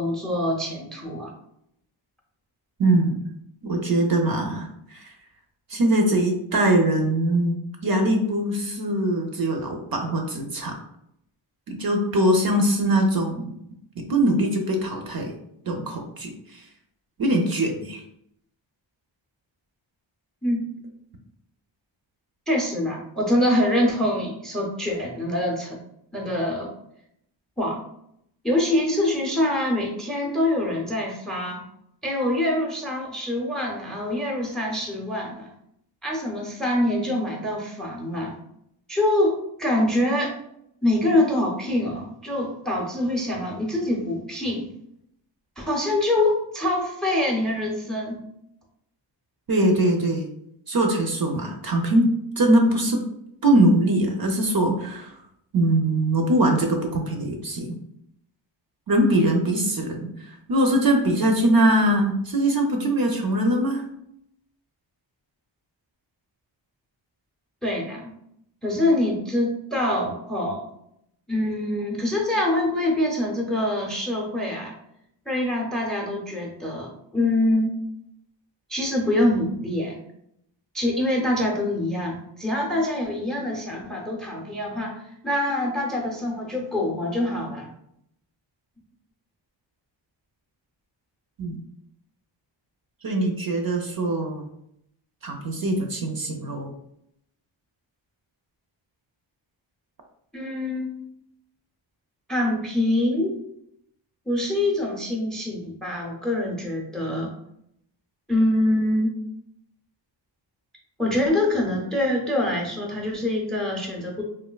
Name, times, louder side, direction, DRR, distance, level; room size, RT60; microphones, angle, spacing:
voice 1, 0.0-1.3 20.4-20.6 22.5-25.8 26.1-26.7 27.6-27.8 28.4-31.7 32.0-35.5 36.0-38.3 38.9-40.3 40.8-44.7 45.6-48.2 67.6-68.1 68.6-70.6 71.3-74.7 75.3-77.8 78.7-80.0 80.7-87.7 100.3-101.1 102.3-103.4 104.3-107.3 108.3-109.1 111.0-114.2, left 1 dB, ahead, 0 dB, 0.5 m, -25 dB
voice 2, 2.8-3.2 3.6-5.1 5.7-10.7 11.7-13.5 14.1-15.3 15.7-16.6 17.2-18.0 49.5-50.3 50.7-52.1 52.4-53.0 53.4-55.1 55.5-57.7 58.9-63.8 91.4-91.6 93.0-94.4 95.2-96.7, right 1 dB, 50° right, 3 dB, 0.5 m, -22 dB
3.1 x 2.5 x 2.2 m, 0.75 s
wide cardioid pair, 130°, 47 cm